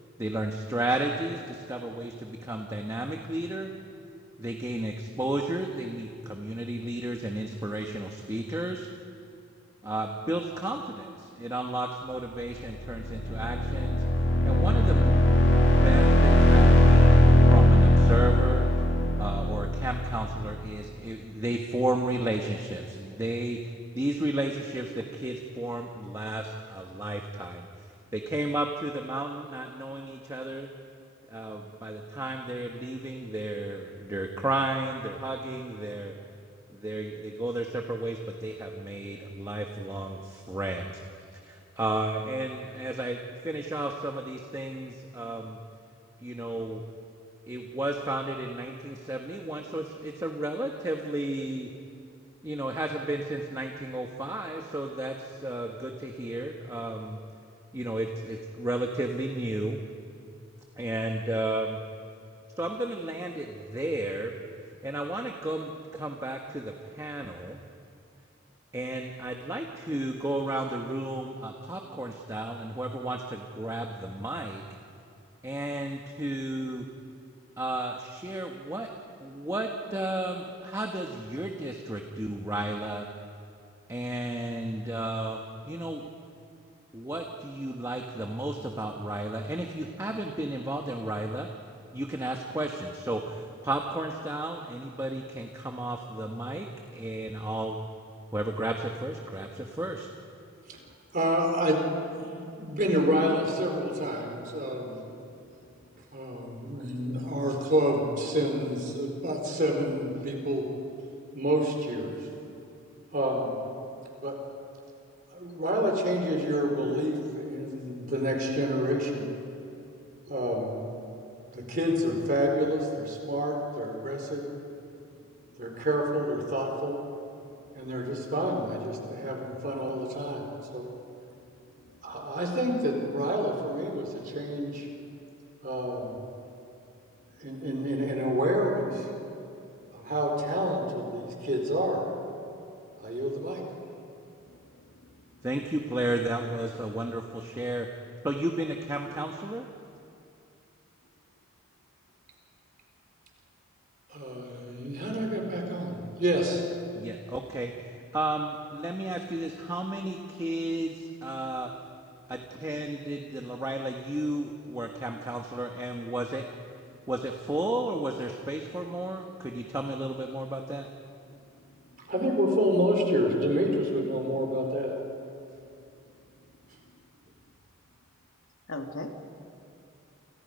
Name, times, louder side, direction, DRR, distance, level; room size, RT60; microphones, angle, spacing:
voice 1, 0.2-3.7 4.4-8.9 9.8-14.0 14.4-15.4 15.8-18.8 19.1-23.6 23.9-27.9 28.1-30.7 31.3-36.1 36.7-41.0 41.3-43.2 43.4-45.6 46.2-46.8 47.5-51.7 52.4-57.2 57.7-59.8 60.8-61.8 62.6-64.4 64.8-67.6 68.7-74.6 75.4-76.8 77.6-78.9 79.2-83.1 83.9-86.1 86.9-91.5 91.9-96.7 96.9-97.8 98.3-100.1 145.4-147.9 148.2-149.7 156.9-161.7 162.3-166.5 167.1-170.9, right 1 dB, 15° right, 2 dB, 1.2 m, -33 dB
sound 1, 12.8-20.5, equal, 55° left, 2.2 m, -20 dB
voice 2, 101.1-101.8 102.1-105.0 106.1-110.6 111.3-112.1 113.1-113.6 114.2-114.4 115.3-119.3 120.3-120.8 121.5-124.4 125.6-127.0 127.7-130.9 132.0-134.9 135.6-136.1 137.4-139.1 139.9-142.0 143.0-143.6 154.1-156.6 172.1-174.9, equal, 40° right, 2 dB, 4.5 m, -28 dB
voice 3, 131.8-132.2 144.5-145.5 171.4-171.6 178.7-179.1, left 2 dB, 90° left, 3 dB, 2.3 m, -43 dB
29.0 x 28.0 x 5.3 m, 2.6 s
head